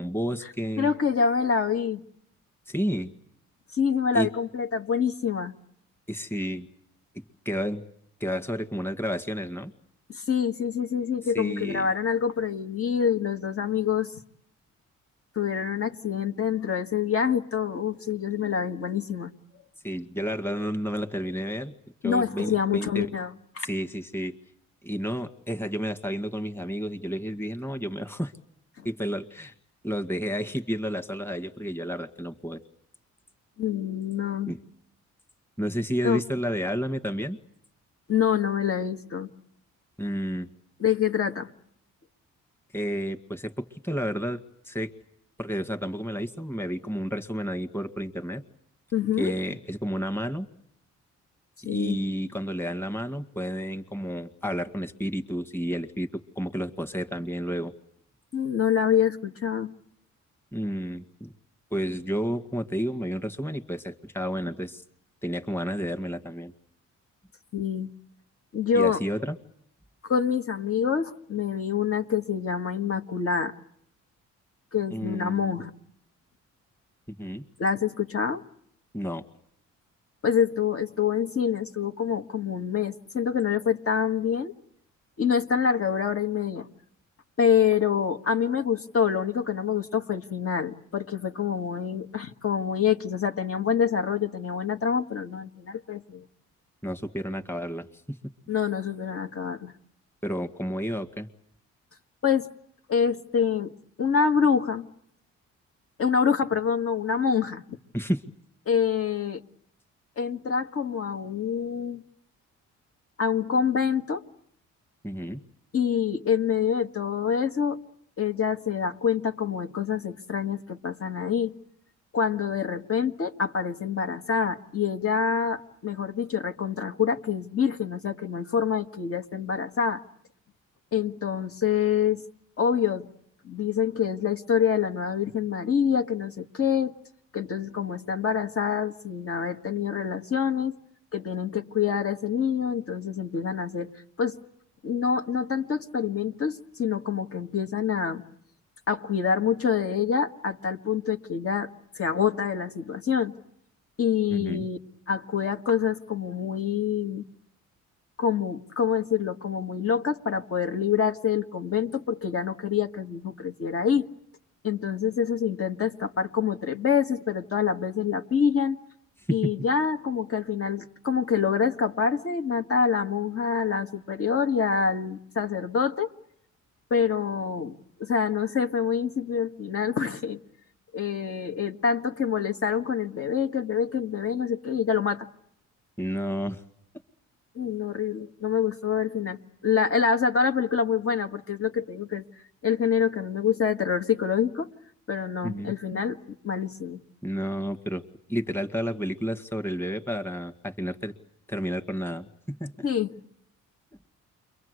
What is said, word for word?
un bosque. Creo que ya me la vi. Sí, Sí, sí me la vi y, completa. Buenísima. y sí, y que va, que va sobre como unas grabaciones, ¿no? Sí, sí, sí, sí, sí, que como que grabaron Sí, algo prohibido y los dos amigos tuvieron un accidente dentro de ese viaje y todo. Uf, sí, yo sí me la vi. Buenísima. sí, yo la verdad no, no me la terminé de ver. No, Yo es que sí da mucho veinte miedo. sí, sí, sí. Y no, esa yo me la estaba viendo con mis amigos y yo les dije, no, yo me voy. Y pues lo- los dejé ahí viéndola solos a ellos porque yo la verdad que no pude. Mm, no, No sé si has visto no, la de Háblame también. no, no me la he visto. Mm, ¿De qué trata? eh, pues es poquito, la verdad, sé, porque, o sea, tampoco me la he visto, me vi como un resumen ahí por, por internet, Ujú. que es como una mano Sí. y cuando le dan la mano pueden como hablar con espíritus y el espíritu como que los posee también luego. No la había escuchado. Mm, pues yo, como te digo, me vi un resumen y pues he escuchado, bueno, entonces tenía como ganas de vérmela también. Sí. ¿Y así Yo otra? con mis amigos me vi una que se llama Inmaculada, que es de una monja. Mm, ujú. ¿La has escuchado? No. Pues estuvo, estuvo en cine, estuvo como, como un mes. Siento que no le fue tan bien y no es tan larga, dura hora y media. Pero a mí me gustó, lo único que no me gustó fue el final, porque fue como muy, como muy X, o sea, tenía un buen desarrollo, tenía buena trama, pero no, al final pésimo. No supieron acabarla. No, no supieron acabarla. Pero ¿cómo iba o qué? Pues, este, una bruja, eh, una bruja, perdón, no, una monja, eh, entra como a un, a un convento Ujú. y en medio de todo eso, ella se da cuenta como de cosas extrañas que pasan ahí, cuando de repente aparece embarazada y ella, mejor dicho, recontrajura que es virgen, o sea que no hay forma de que ella esté embarazada. Entonces, obvio, dicen que es la historia de la nueva Virgen María, que no sé qué, que entonces como está embarazada sin haber tenido relaciones, que tienen que cuidar a ese niño, entonces empiezan a hacer, pues, no, no tanto experimentos, sino como que empiezan a, a cuidar mucho de ella a tal punto de que ella se agota de la situación Ujú. y acude a cosas como muy como, ¿cómo decirlo? Como muy locas para poder librarse del convento porque ya no quería que su hijo creciera ahí. Entonces eso se intenta escapar como tres veces, pero todas las veces la pillan y ya como que al final como que logra escaparse, mata a la monja, a la superior y al sacerdote, pero, o sea, no sé, fue muy insípido el final porque eh, eh, tanto que molestaron con el bebé, que el bebé, que el bebé, no sé qué, y ella lo mata. No, No, horrible, no me gustó el final. La, la- o sea, toda la película muy buena porque es lo que te digo que es el género que a mí me gusta de terror psicológico, pero no, el ujú. final malísimo. No, pero literal todas las películas sobre el bebé para al final ter- terminar con nada. Sí,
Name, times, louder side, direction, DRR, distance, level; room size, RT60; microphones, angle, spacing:
voice 1, 0.0-0.9 2.7-3.1 4.1-4.3 6.1-6.7 7.5-7.8 8.2-9.7 11.3-11.9 19.8-21.7 22.0-23.1 23.6-24.4 24.8-28.3 28.8-29.5 29.8-32.6 34.5-34.6 35.6-37.4 40.0-40.5 42.7-44.4 44.7-44.9 45.4-48.4 49.2-50.5 51.6-57.7 60.5-61.3 61.7-64.8 65.2-66.5 68.7-69.4 74.9-75.6 77.1-77.5 78.9-79.2 96.8-98.2 100.2-101.3 107.9-108.2 115.0-115.4 154.3-154.7 169.3-169.5 186.0-186.6 195.4-196.0 197.2-198.0 198.3-201.1 201.5-202.7, equal, 5° left, 7 dB, 1.9 m, -31 dB
voice 2, 0.8-2.0 3.7-5.5 10.1-14.1 15.3-19.3 22.0-23.7 28.8-28.9 33.6-34.5 36.0-36.2 38.1-39.3 40.8-41.5 48.9-49.3 51.6-52.0 58.3-59.7 67.5-67.9 68.5-69.0 70.0-73.5 74.7-75.7 77.6-78.4 80.2-84.5 85.2-86.7 87.4-96.2 98.5-99.7 102.2-102.5 102.9-103.7 104.0-104.9 106.0-107.6 108.6-109.4 110.2-112.0 113.2-114.2 115.7-117.8 118.2-121.5 122.1-130.0 130.9-132.2 132.6-133.1 133.4-136.9 137.3-140.7 141.1-143.9 144.2-144.4 144.8-148.2 148.9-151.7 151.9-153.3 154.0-154.8 155.1-157.2 158.2-164.1 164.6-168.8 169.3-176.1 176.9-180.4 180.9-185.3 187.5-192.2 192.6-194.7 195.1-196.2 196.4-197.0 202.8-203.1, left 7 dB, 50° left, 5 dB, 1.8 m, -26 dB
29.0 x 24.0 x 8.2 m, 0.70 s
cardioid pair, 90°, 30 cm